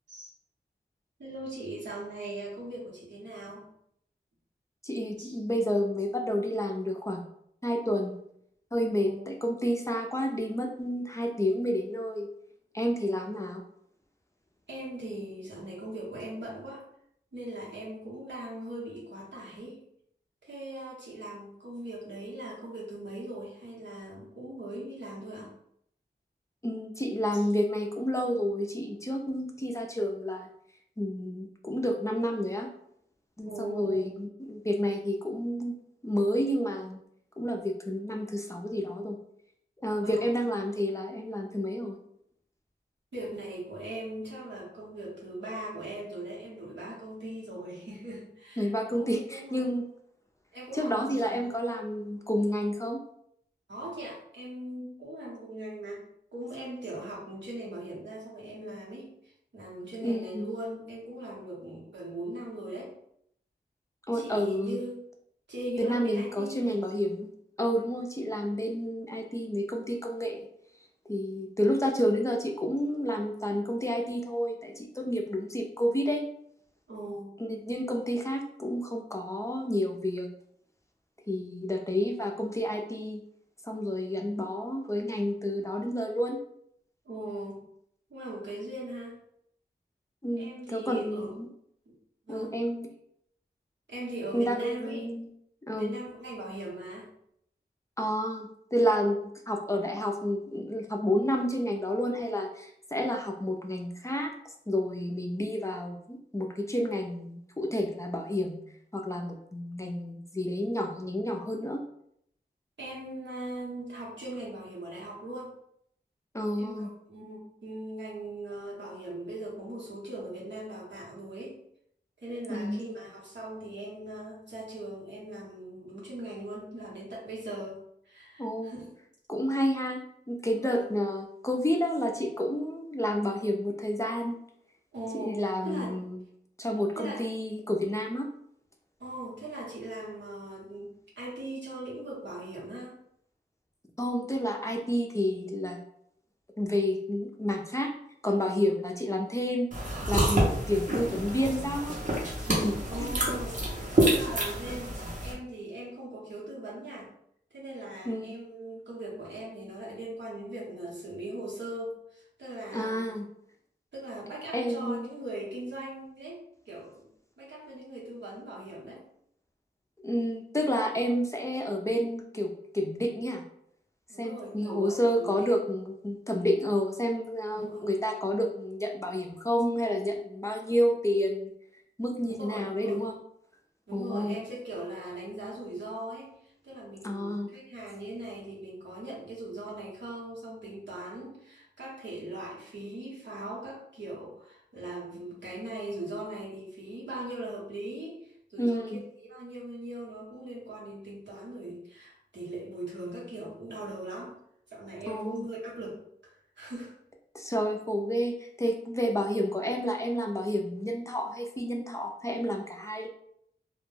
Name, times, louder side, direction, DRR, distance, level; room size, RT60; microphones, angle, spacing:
voice 1, 1.2-3.7 5.2-5.4 8.9-9.3 14.7-16.8 17.3-19.8 20.4-25.5 27.3-27.4 33.4-34.2 40.0-40.4 43.1-49.8 50.5-51.5 53.7-56.0 56.3-62.9 64.1-65.0 65.5-66.7 76.9-77.4 87.0-87.7 88.1-89.2 90.4-91.3 91.9-92.0 92.3-92.5 93.9-95.1 95.7-97.1 112.8-115.5 116.6-121.6 122.2-127.8 128.0-128.9 130.6-130.9 134.9-136.0 136.9-137.2 139.0-143.0 152.9-157.1 157.5-163.2 163.9-167.1 167.4-169.0 174.1-175.5 177.5-177.9 182.2-183.0 183.9-199.0 199.3-204.3 204.7-206.9, right 1 dB, 85° right, -5 dB, 0.9 m, -40 dB
voice 2, 4.8-7.2 7.6-8.2 8.7-12.3 12.7-13.6 26.6-30.5 31.0-32.7 33.4-35.7 36.0-37.0 37.4-39.2 39.8-42.0 48.6-49.8 50.7-53.0 60.0-60.5 64.1-64.8 65.8-67.3 67.6-70.5 71.1-76.2 77.4-80.3 81.3-83.2 83.6-86.4 90.2-91.5 92.3-92.9 94.3-95.3 95.7-95.9 98.0-104.3 104.7-108.6 108.9-111.8 116.3-116.9 122.5-122.9 128.4-128.7 129.3-130.0 130.3-134.4 135.1-136.2 136.6-138.3 144.0-145.8 146.6-147.9 148.2-149.7 150.1-152.0 152.4-153.1 158.1-158.3 162.7-163.3 164.5-165.1 170.0-173.4 174.2-181.5 182.0-183.2 183.9-184.4 187.0-187.5 198.6-199.0 205.1-205.5 207.3-213.1, equal, 15° left, 2 dB, 0.4 m, -30 dB
sound 1, 149.7-155.3, right 1 dB, 45° right, 0.7 m, -28 dB
2.2 x 2.1 x 3.1 m, 0.70 s
wide cardioid pair, 65°, 18 cm